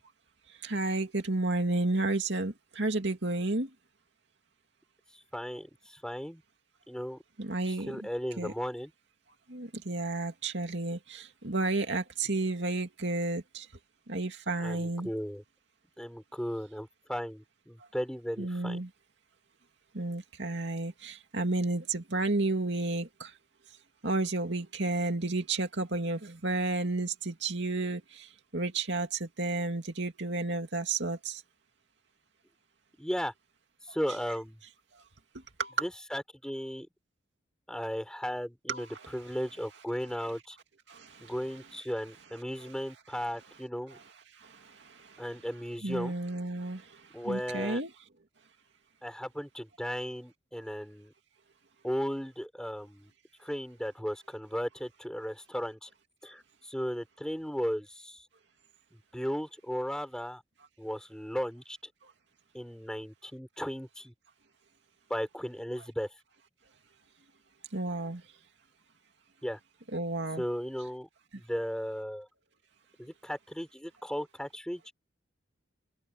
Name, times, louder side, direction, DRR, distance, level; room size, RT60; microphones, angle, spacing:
voice 1, 0.6-3.7 7.4-7.9 8.4-8.5 9.5-13.7 14.1-15.1 18.4-18.9 19.9-23.3 24.0-31.4 34.1-34.2 34.9-35.0 35.6-35.8 38.7-39.1 40.9-41.3 43.9-44.0 44.3-45.3 45.8-47.9 62.0-62.1 67.7-68.2 69.9-70.4, right 2 dB, 65° right, 2.5 m, -32 dB
voice 2, 5.3-6.4 6.9-7.2 7.7-8.9 14.6-15.4 16.0-18.8 33.0-33.3 33.9-34.6 35.8-36.9 37.7-40.6 41.2-44.0 45.2-46.1 47.1-47.8 49.0-51.1 51.8-53.1 53.4-55.9 56.2-58.3 58.9-60.4 60.8-61.8 62.5-64.1 65.1-66.1 69.4-69.6 70.4-71.1 71.3-72.3 73.0-74.8, equal, 5° left, 5.8 m, -36 dB
open air
head